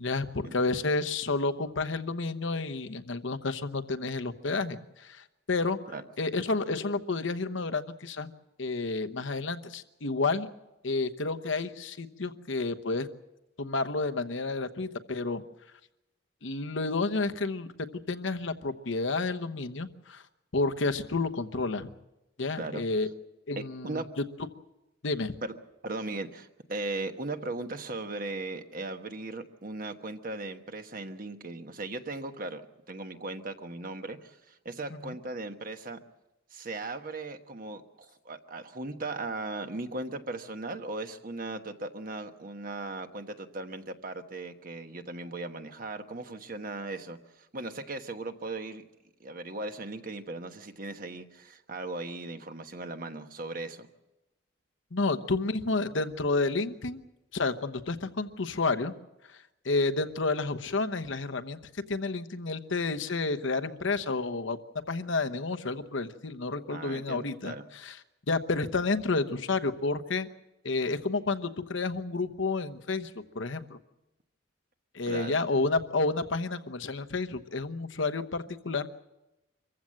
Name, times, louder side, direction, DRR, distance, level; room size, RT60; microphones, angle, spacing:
voice 1, 0.0-5.8 6.2-8.3 8.6-10.5 10.8-13.1 13.6-15.4 16.4-17.7 18.1-20.2 20.5-21.9 22.4-23.1 23.5-24.0 25.0-25.4 34.9-35.1 54.9-57.0 57.3-58.9 59.3-64.6 64.9-67.5 67.8-68.0 68.3-70.3 70.6-73.8 74.9-78.9, left 3 dB, 75° left, 8 dB, 1.0 m, -30 dB
voice 2, 23.6-24.1 25.4-25.6 25.8-32.6 32.9-36.0 36.5-47.2 47.5-48.8 49.2-53.9 66.7-67.6 75.1-75.4, right 2 dB, 45° right, 7 dB, 1.2 m, -38 dB
25.0 x 15.0 x 7.6 m, 0.97 s
head